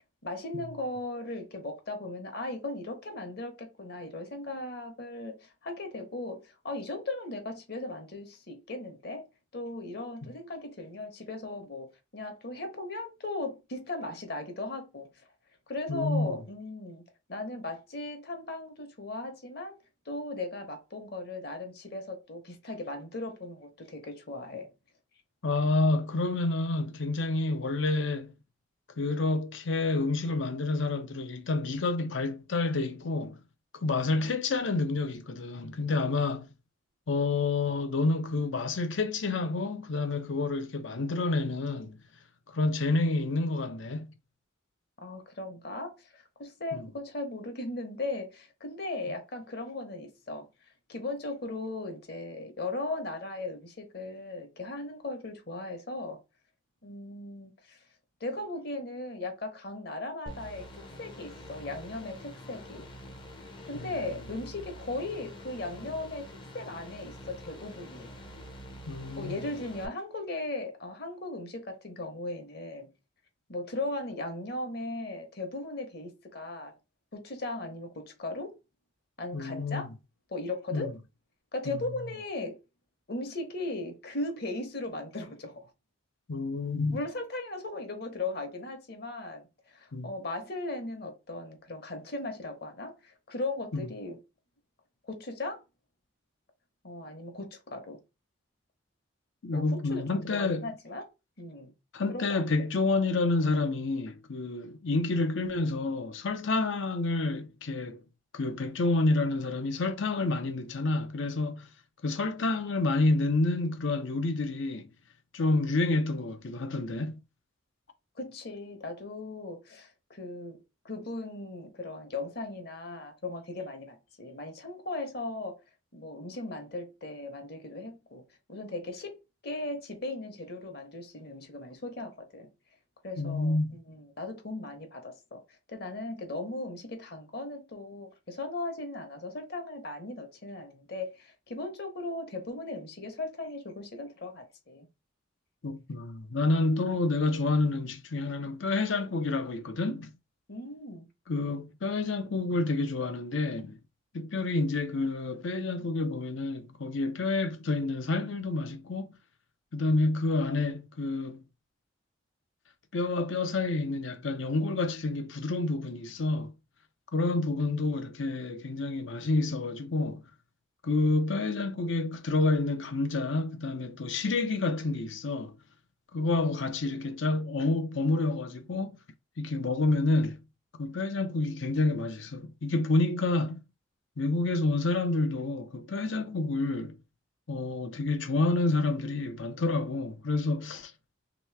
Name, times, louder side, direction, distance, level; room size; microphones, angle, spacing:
voice 1, 0.2-9.3 9.5-15.1 15.7-17.0 17.3-19.8 20.1-24.7 45.0-50.5 50.9-56.2 56.8-57.8 58.2-62.9 63.6-68.1 69.2-72.9 73.5-76.7 77.1-78.6 79.2-79.9 80.3-81.0 81.5-82.6 83.1-85.7 86.9-94.2 95.0-95.6 96.8-98.0 99.5-101.1 101.4-101.7 102.1-102.4 118.2-120.6 120.8-125.6 125.9-128.2 128.5-129.2 129.4-132.5 133.0-135.4 135.7-144.9 150.5-151.1, left 2 dB, 50° left, 1.0 m, -37 dB
voice 2, 15.9-16.4 25.4-28.3 29.0-33.4 33.7-36.5 37.1-42.0 42.5-44.1 46.7-46.8 63.7-63.9 68.9-69.4 79.3-79.9 80.7-80.9 81.7-81.8 86.3-87.0 89.9-90.1 93.7-93.9 99.4-100.7 101.9-108.0 108.3-111.7 112.0-114.9 115.3-117.2 133.2-133.7 145.6-150.1 151.3-153.8 154.1-159.1 159.7-161.4 162.9-166.5 167.1-170.2 170.8-175.6 176.1-179.0 179.4-180.4 180.8-183.6 184.2-187.0 187.5-190.9, left 2 dB, 70° left, 0.6 m, -29 dB
sound 1, 60.3-69.9, equal, 25° left, 0.6 m, -46 dB
3.2 x 3.0 x 3.3 m
head